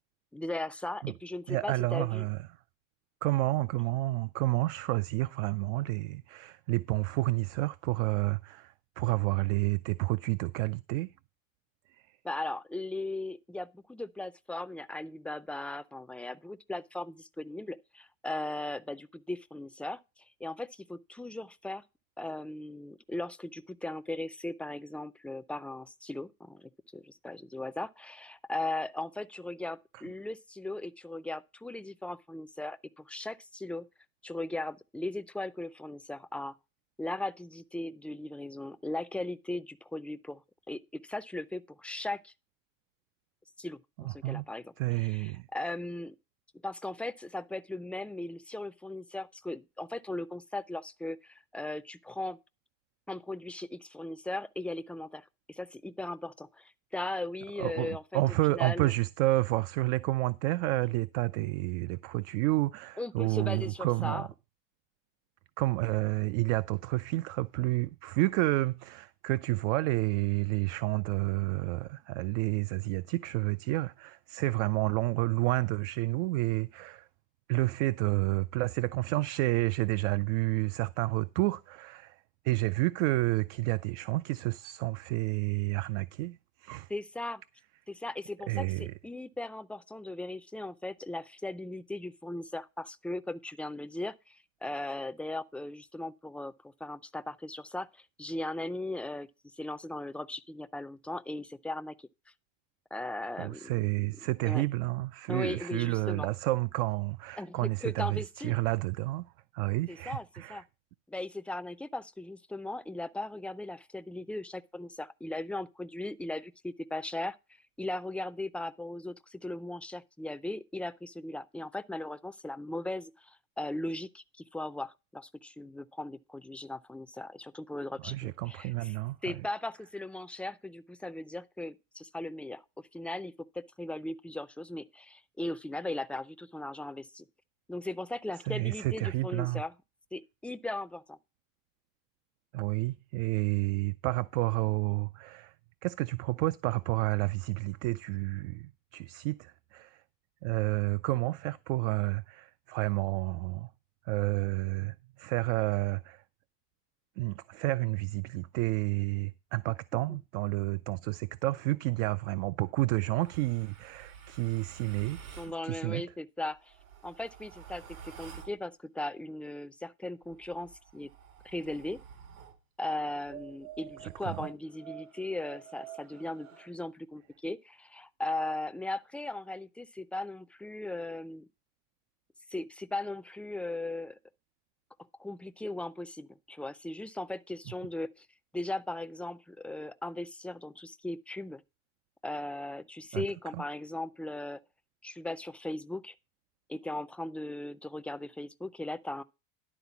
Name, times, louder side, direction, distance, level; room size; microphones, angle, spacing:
voice 1, 0.3-2.3 12.2-21.8 22.2-33.9 34.2-36.5 37.0-40.4 40.7-42.3 43.6-46.2 46.6-52.4 53.1-58.2 58.5-58.9 63.0-64.3 86.9-87.4 87.9-99.3 99.6-102.1 102.9-103.7 104.4-104.6 105.3-106.3 107.4-108.6 109.9-110.6 111.1-117.4 117.8-129.0 129.2-137.2 137.7-139.7 140.1-141.2 160.1-160.2 165.4-166.7 167.0-171.1 171.4-172.0 172.8-181.5 182.5-184.2 185.2-188.3 188.5-191.6 192.2-194.6 195.0-196.1 196.7-199.2, left 2 dB, 5° left, 0.4 m, -38 dB
voice 2, 1.5-2.4 3.2-11.1 12.0-12.1 29.9-30.0 44.0-44.4 44.8-45.5 57.6-64.3 65.6-77.1 77.5-86.9 88.5-88.9 103.4-110.6 128.0-129.4 138.5-139.6 142.5-145.5 145.8-150.0 150.4-153.7 154.1-156.2 157.2-165.2 165.6-166.0 174.3-174.5 193.1-193.3 193.5-193.6, right 20 dB, 65° right, 0.5 m, -30 dB
sound 1, 163.2-165.6 166.5-168.6 170.2-172.6 173.3-176.7, right 9 dB, 85° right, 2.0 m, -49 dB
11.5 x 3.9 x 7.0 m
hypercardioid pair, 90°, 40 cm